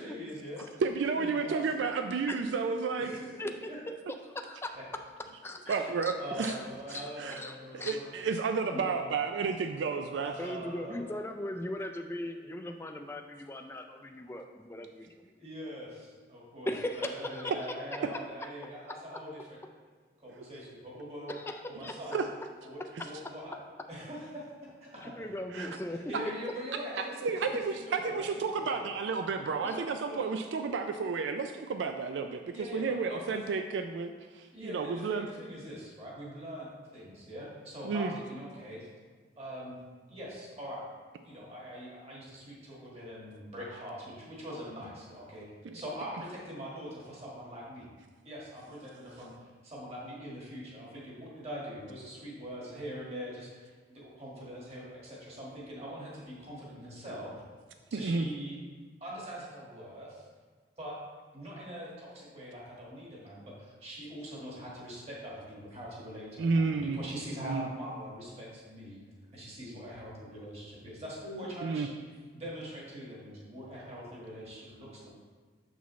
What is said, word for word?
You know when you were talking about abuse, I was like, fuck, bro. It, it's under the barrel, man. Anything goes, man. So in other words, you wanted to be, you want to find a man who you are now, not who you were, whatever you do. Yes, of course. That's a whole different conversation. But what about myself? What do you want? I think we should, I think we should talk about that a little bit, bro. I think at some point we should talk about it before we end. Let's talk about that a little bit because yeah, we're here, we're authentic, and we, you yeah, know, we've learned. The thing is this, right? We've learned things, yeah. So mm. I'm thinking, okay, um, yes, all right. You know, I, I I used to sweet talk with them and break hearts, which which wasn't nice. Okay, so I'm protecting my daughter for someone like me. Yes, I'm protecting her from someone like me in the future. I'm thinking, what did I do? It was the sweet words here and there, just little confidence here, et cetera. So I'm thinking, I want her to be confident in herself. She understands her worth, but not in a toxic way, like I don't need a man, but she also knows how to respect other people, how to relate to them, mm. because she sees how my mother respects me, and she sees what a healthy relationship is. That's all we're trying mm. to demonstrate to them, is what a healthy relationship looks like.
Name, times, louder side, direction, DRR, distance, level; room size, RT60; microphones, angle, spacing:
voice 1, 0.0-0.8 1.1-1.6 3.0-3.8 4.7-4.8 5.5-5.9 6.2-8.1 8.7-9.0 10.2-11.1 15.4-19.6 20.2-21.4 21.8-22.2 22.6-23.6 23.9-24.4 24.8-25.2 25.5-25.7 26.1-28.9 29.6-29.8 30.1-30.2 32.5-33.4 34.5-38.9 39.4-39.8 40.1-40.8 41.2-45.4 45.7-47.9 48.2-57.3 57.9-58.6 59.0-60.3 60.8-61.0 61.3-69.0 69.3-71.9 72.3-75.1, equal, 35° right, -6 dB, 1.7 m, -43 dB
voice 2, 0.8-3.1 5.7-6.5 6.9-7.4 7.7-10.3 18.0-18.1 22.1-22.3 25.5-25.8 26.1-26.2 26.7-35.3 37.8-38.2 45.6-45.8 57.9-58.3 66.4-67.0 67.4-67.7 71.6-71.9, right 4 dB, 80° right, 6 dB, 0.3 m, -32 dB
voice 3, 4.3-4.8 5.4-5.8 6.0-6.1 6.5-6.6 6.9-8.0 8.7-8.8 10.4-15.1 16.7-17.5 21.3-21.9 25.0-26.0 29.7-29.8, left 1 dB, 15° left, 5 dB, 0.4 m, -38 dB
7.1 x 6.2 x 3.1 m, 1.4 s
head